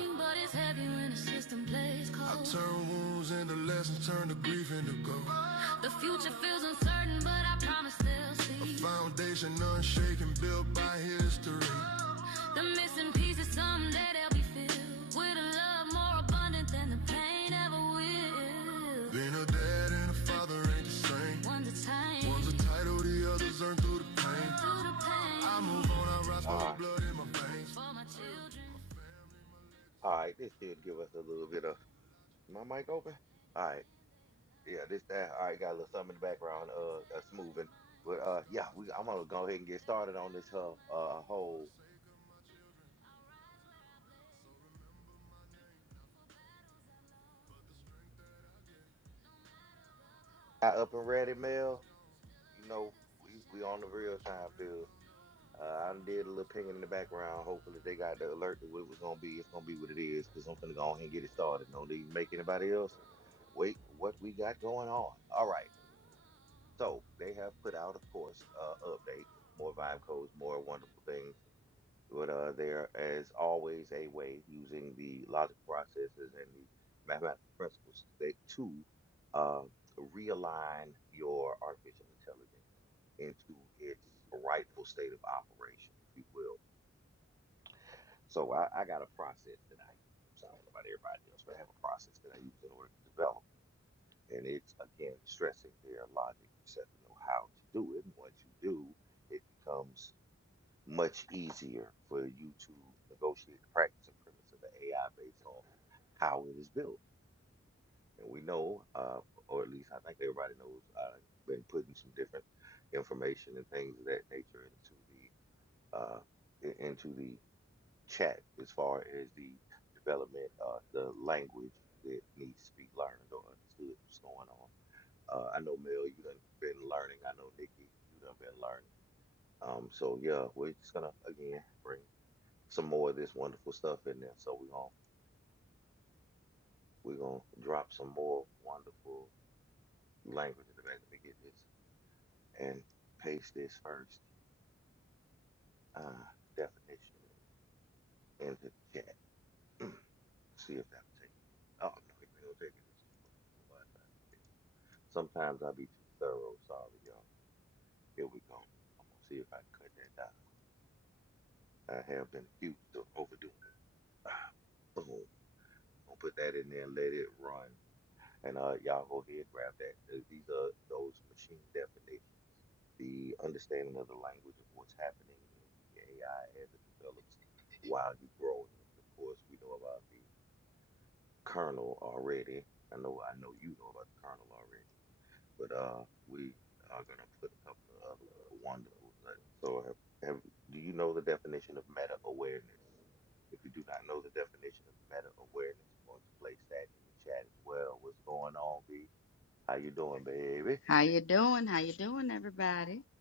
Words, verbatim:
But it's heavy when the system plays cold. I turn wounds into lessons, turn the grief into gold. The future feels uncertain, but I promise they'll see. A foundation unshaken, built by history. The missing pieces, someday they'll be filled with a love more abundant than the pain ever will. Being a dad and a father ain't the same. One's a time, one's a title, the others earn through the pain. Through the pain. I move on, I rise for the blood in my veins. For my children. Alright, this did give us a little bit of... My mic open? Alright. Yeah, this, that, alright, got a little something in the background, uh, uh smoothing. But, uh, yeah, we, I'm gonna go ahead and get started on this, uh, uh whole... Up and ready, Mel. You know, we, we on the real time field. Uh, I did a little pinging in the background. Hopefully they got the alert that what it was gonna be. It's gonna be what it is, because I'm gonna go ahead and get it started. Don't need to make anybody else wait what we got going on. All right. So they have put out, of course, uh, updates, more vibe codes, more wonderful things. But uh, there is always a way using the logic processes and the mathematical principles to uh, realign your artificial intelligence into its rightful state of operation, if you will. So I, I got a process that I use. I don't know about everybody else, but I have a process that I use in order to develop. And it's, again, stressing their logic. You just have to know how to do it. And once you do, it becomes much easier for you to negotiate the practice and premise of the A I based on how it is built. And we know, uh, or at least I think everybody knows, I've been putting some different information and things of that nature into the uh, into the chat as far as the development, uh, the language that needs to be learned or understood what's going on. Uh, I know Mel, you done been learning. I know Nikki, you done been learning. Um, so yeah, we're just gonna again bring some more of this wonderful stuff in there. So we're gonna we're gonna drop some more wonderful language in the back. Let me get this and paste this first uh, definition into the chat. See if that will take it. Oh no, it ain't gonna take it. Sometimes I'll be too thorough. Sorry, y'all. Here we go. I'm gonna see if I can cut that down. I have been accused of overdoing it. Boom. I'll put that in there and let it run. And uh, y'all go ahead, grab that. These are those machine definitions. The understanding of the language of what's happening in the A I as it develops while you grow. Of course, we know about the kernel already. I know I know you know about the kernel already. But uh, we are gonna put a couple of other wonderful things. So have, have, do you know the definition of meta-awareness? If you do not know the definition of meta-awareness, I'm going to place that in the chat as well. What's going on, B? How you doing, baby? How you doing? How you doing, everybody?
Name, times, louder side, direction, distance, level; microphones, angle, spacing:
voice 1, 0.0-29.8 43.1-44.3 45.6-45.7 46.4-46.6 48.2-48.4 49.4-49.7 50.1-50.6 55.1-55.3, right 4 dB, 65° right, 0.9 m, -34 dB
voice 2, 26.4-27.2 30.0-31.8 32.5-33.2 33.5-33.8 34.7-37.7 38.0-41.7 50.6-51.8 52.5-52.9 53.2-54.9 55.5-65.7 66.8-69.2 69.6-71.3 72.1-76.7 77.1-78.8 79.3-79.7 80.0-81.8 82.3-82.5 83.2-84.0 84.3-85.9 86.3-86.6 87.7-89.9 90.4-91.2 91.5-92.9 93.2-93.4 94.3-94.6 95.0-95.5 95.8-96.3 96.7-96.8 97.2-97.5 97.7-98.3 98.6-98.9 99.3-99.4 99.7-100.1 100.9-102.9 103.2-104.1 104.6-105.6 106.2-107.0 108.2-109.2 109.5-111.2 111.5-114.7 115.1-115.3 115.9-116.2 116.6-117.4 118.1-119.8 120.1-121.7 122.0-124.7 124.9-127.7 128.2-128.8 129.6-132.0 132.7-134.9 137.0-139.3 140.2-140.5 140.8-141.0 141.2-141.5 142.5-142.8 143.2-144.1 145.9-147.0 148.4-149.1 149.8-150.0 150.6-151.0 151.8-152.0 152.4-152.7 153.7-153.8 155.1-155.9 156.2-157.2 158.2-158.6 159.3-160.3 161.9-163.7 164.2-164.5 165.0-165.3 166.1-167.8 168.2-171.1 171.4-172.2 173.0-175.4 176.0-176.7 177.0-177.2 177.8-178.7 179.2-179.4 179.6-180.2 181.5-182.6 182.9-184.8 185.6-186.5 186.9-187.3 187.7-189.4 189.6-189.9 190.2-190.4 190.7-192.8 193.6-194.7 195.1-195.7 196.1-196.9 197.3-199.1 199.7-200.8, right 1 dB, 15° right, 2.8 m, -42 dB
voice 3, 200.9-203.0, left 5 dB, 65° left, 0.7 m, -31 dB
head